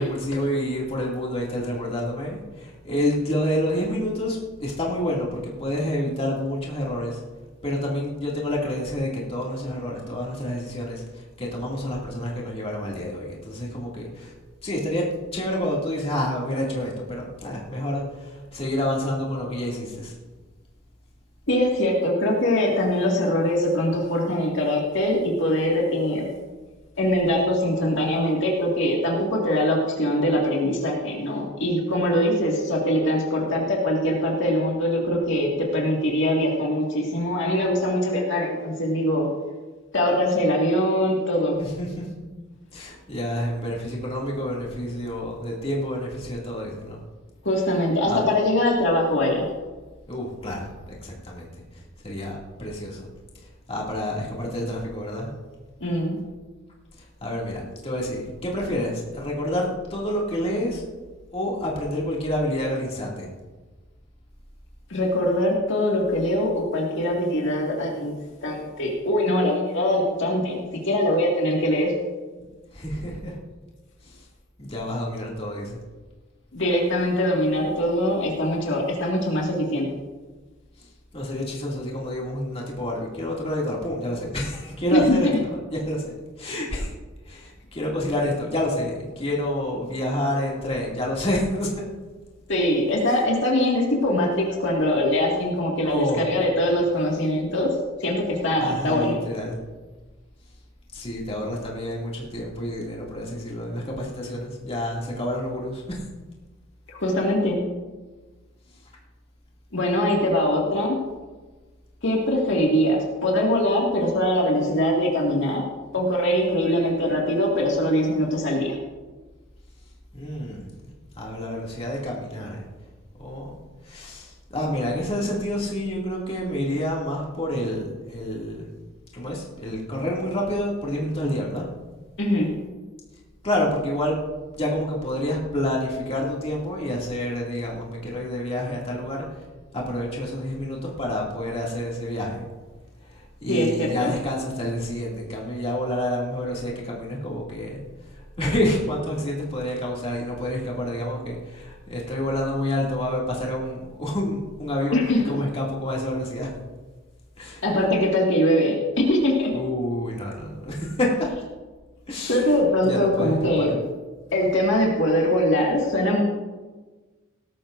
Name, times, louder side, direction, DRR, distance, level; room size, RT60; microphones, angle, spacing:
voice 1, 0.0-7.2 7.6-14.3 14.6-20.1 41.6-42.1 42.7-47.0 47.6-47.7 48.0-48.2 50.1-51.5 52.0-53.1 53.7-55.3 57.2-60.8 61.3-63.3 72.7-73.3 74.0-74.2 74.6-75.8 80.8-80.9 81.1-86.9 87.3-91.8 95.8-96.3 98.6-99.6 100.9-106.0 120.1-120.7 121.2-122.6 123.2-123.6 123.8-128.7 129.1-131.7 133.4-134.2 134.6-139.3 139.7-142.5 143.0-147.8 148.1-156.5 157.4-157.7 159.5-161.3 162.1-163.8, left 1 dB, 30° left, -3 dB, 2.4 m, -28 dB
voice 2, 21.5-26.3 27.0-39.3 39.9-41.6 47.4-49.5 55.8-56.2 64.9-68.1 68.4-71.9 76.5-79.9 84.9-85.4 92.5-97.7 98.0-99.2 107.0-107.6 109.7-111.0 112.0-115.6 115.9-118.8 132.2-132.6 143.5-144.1 154.9-155.2 157.6-159.5 162.3-163.8 164.3-166.2, left 1 dB, 65° left, -2 dB, 2.1 m, -22 dB
18.5 x 13.0 x 2.6 m, 1.3 s
head